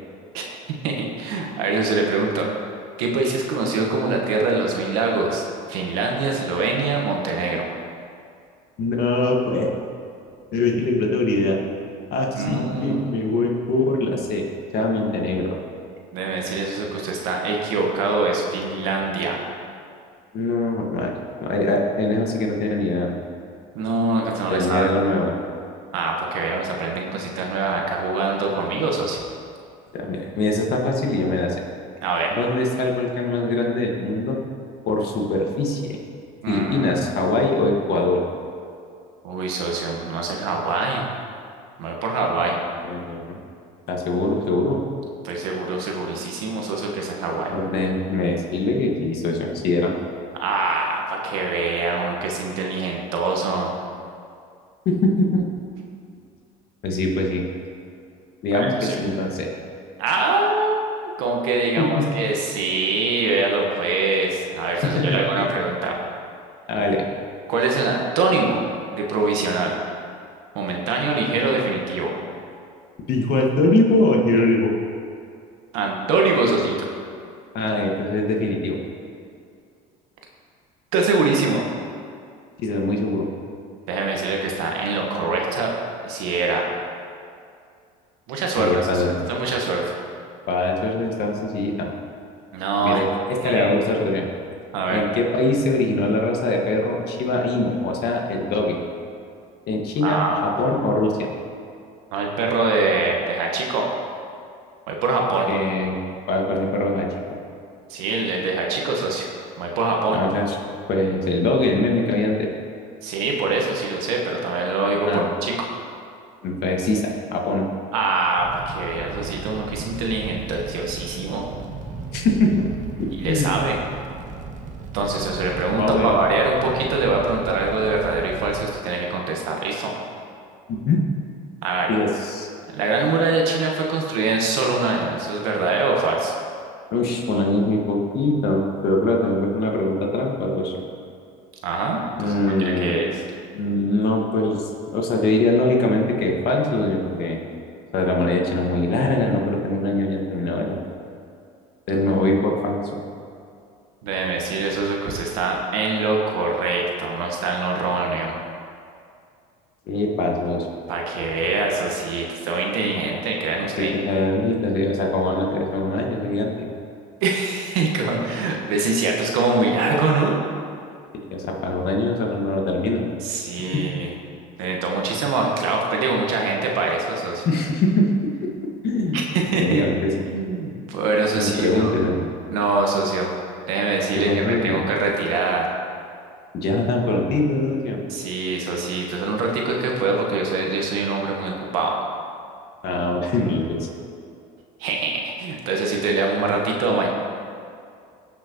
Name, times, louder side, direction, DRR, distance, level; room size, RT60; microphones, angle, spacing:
voice 1, 0.8-2.5 3.0-7.7 12.3-13.1 16.1-19.4 23.7-24.9 25.9-29.2 32.0-32.3 36.4-36.9 39.2-41.1 41.8-42.5 45.2-47.5 50.4-53.7 58.5-59.0 60.0-60.8 61.2-66.0 67.5-68.6 69.0-69.7 70.5-72.2 75.7-76.9 80.9-81.6 83.9-85.8 86.0-86.7 88.3-89.9 92.5-93.0 93.4-93.7 94.7-95.0 100.0-100.4 102.1-103.9 104.9-105.5 107.9-109.3 109.6-110.2 113.0-115.7 117.9-121.5 123.2-123.8 124.9-129.9 131.6-131.9 132.7-136.3 141.6-143.2 154.0-158.3 160.9-163.9 167.2-170.4 173.2-174.1 174.6-177.5 179.1-179.8 180.3-182.0 182.5-183.3 183.7-185.7 188.1-192.0 194.8-197.1, right 3 dB, 85° right, 0 dB, 1.5 m, -23 dB
voice 2, 8.8-9.7 10.5-11.6 12.1-14.5 14.7-15.6 20.3-21.1 21.4-23.2 24.5-25.3 29.9-31.6 32.3-34.4 34.9-36.0 36.5-38.2 42.5-42.6 42.8-43.4 43.9-44.8 47.5-49.9 54.9-55.5 56.8-57.4 58.4-59.5 61.8-62.1 64.8-65.5 66.7-67.1 73.1-74.7 77.5-78.8 82.6-83.3 88.6-89.3 90.5-91.9 92.8-93.1 93.4-94.3 94.9-98.8 99.7-101.3 105.5-106.0 106.3-107.4 110.1-110.6 110.9-112.5 115.1-115.3 116.4-117.7 122.1-122.7 123.0-123.6 125.8-126.1 130.7-131.0 131.9-132.5 136.9-140.8 142.2-143.0 143.5-147.4 147.9-150.8 151.9-153.0 159.9-160.7 163.8-166.7 171.2-173.1 173.7-173.9 177.5-178.1 178.8-179.2 179.6-180.1 181.4-182.3 184.2-184.7 186.5-188.0 192.8-193.9, left 2 dB, 60° left, 0 dB, 1.8 m, -22 dB
Fire, 118.4-128.7, right 5 dB, 45° right, 1.2 m, -35 dB
17.5 x 6.1 x 3.0 m, 2.4 s
supercardioid pair, 85°, 18 cm